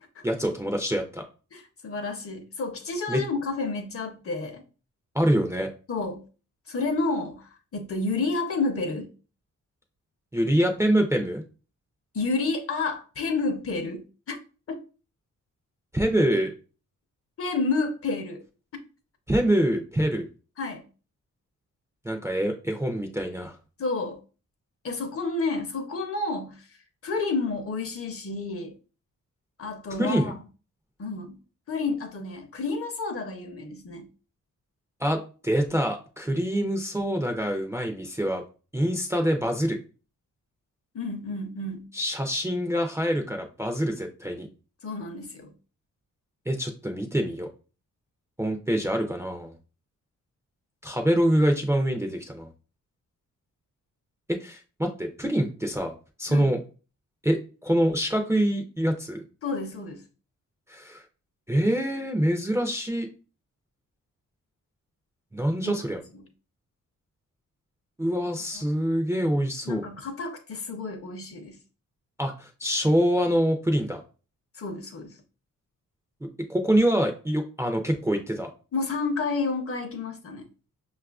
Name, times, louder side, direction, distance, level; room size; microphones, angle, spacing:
voice 1, 0.2-1.2 3.1-3.2 5.1-5.7 10.3-11.4 15.9-16.5 19.3-20.3 22.0-23.6 30.0-30.3 35.0-38.4 38.7-39.8 41.9-44.5 46.5-47.5 48.4-49.5 50.8-52.5 54.3-55.9 56.2-56.6 57.2-59.2 60.7-61.0 61.5-63.1 65.3-66.0 68.0-69.9 72.2-74.0 76.5-78.5, equal, 10° right, 0.4 m, -25 dB
voice 2, 1.5-4.6 5.9-6.3 6.7-9.1 12.1-14.4 14.7-14.8 17.4-18.4 20.6-20.9 23.8-24.2 24.8-26.7 27.0-28.8 29.6-30.4 31.0-31.4 31.7-34.1 40.9-41.9 44.8-45.5 56.3-56.6 59.4-60.0 65.6-65.8 68.5-68.6 69.7-71.6 74.6-75.2 78.7-80.5, left 3 dB, 45° left, 0.7 m, -30 dB
5.3 x 2.4 x 2.3 m
cardioid pair, 105°, 32 cm